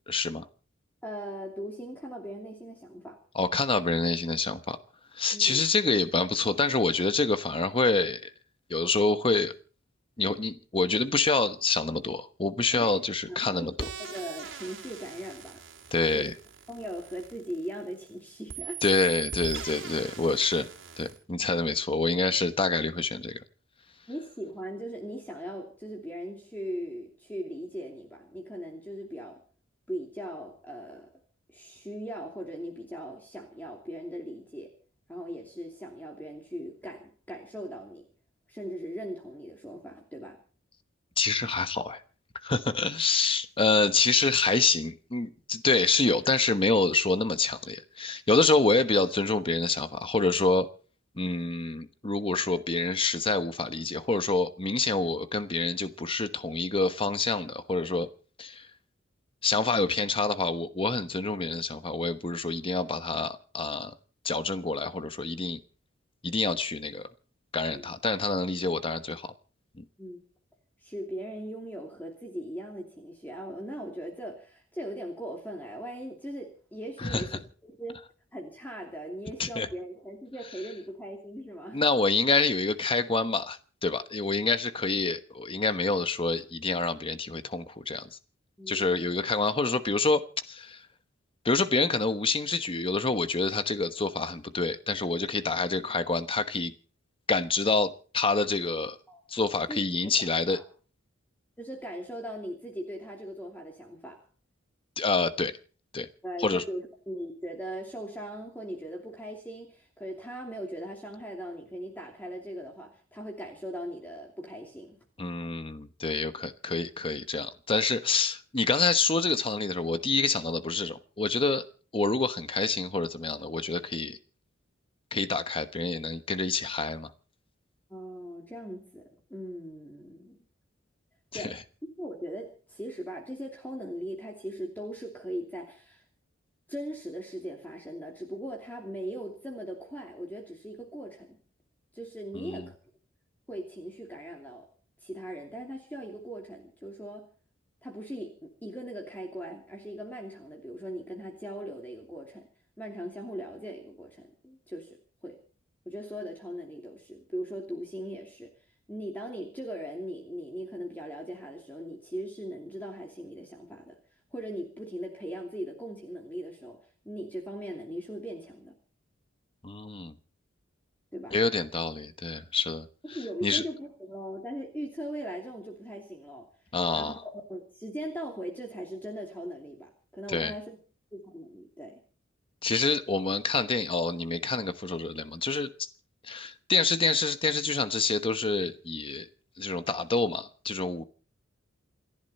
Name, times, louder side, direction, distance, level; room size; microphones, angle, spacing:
voice 1, 0.1-0.4 3.3-4.8 5.1-8.3 8.7-9.5 10.2-13.7 15.9-16.3 18.8-20.7 21.0-23.4 41.2-42.0 42.4-50.7 51.2-58.1 58.4-58.7 59.4-63.9 64.2-65.6 66.2-67.0 67.5-69.3 69.8-69.9 77.0-77.2 79.4-79.7 81.7-88.1 88.7-90.8 91.4-96.7 97.3-99.0 99.3-100.6 105.0-105.6 105.9-106.1 106.4-106.6 115.2-121.6 121.9-124.2 125.1-127.1 131.3-131.6 142.3-142.7 169.6-170.2 171.3-172.9 173.4-173.6 176.7-177.1 180.3-180.5 182.6-185.9 186.3-189.3 189.6-191.0, left 3 dB, 25° left, 1.1 m, -27 dB
voice 2, 1.0-3.2 5.3-5.6 12.7-13.0 13.3-15.6 16.1-16.3 16.7-18.8 24.1-29.4 29.9-31.1 31.5-34.7 35.1-38.1 38.5-40.4 67.7-67.9 70.0-70.2 70.8-78.0 78.3-81.8 88.6-88.9 99.1-99.2 99.7-100.6 101.6-104.2 106.2-115.0 127.9-129.0 129.3-130.4 131.3-131.5 131.8-136.0 136.7-141.4 141.9-142.7 143.5-144.7 145.0-147.3 147.8-152.5 152.8-155.0 155.2-155.4 155.9-158.5 158.9-164.0 164.3-166.8 167.0-168.7 171.1-171.4 173.1-176.5 176.9-180.8 181.1-182.0, equal, 10° left, 2.8 m, -39 dB
sound 1, 13.8-18.1 18.5-21.2, right 6 dB, 70° right, 3.0 m, -41 dB
28.5 x 11.0 x 4.3 m
head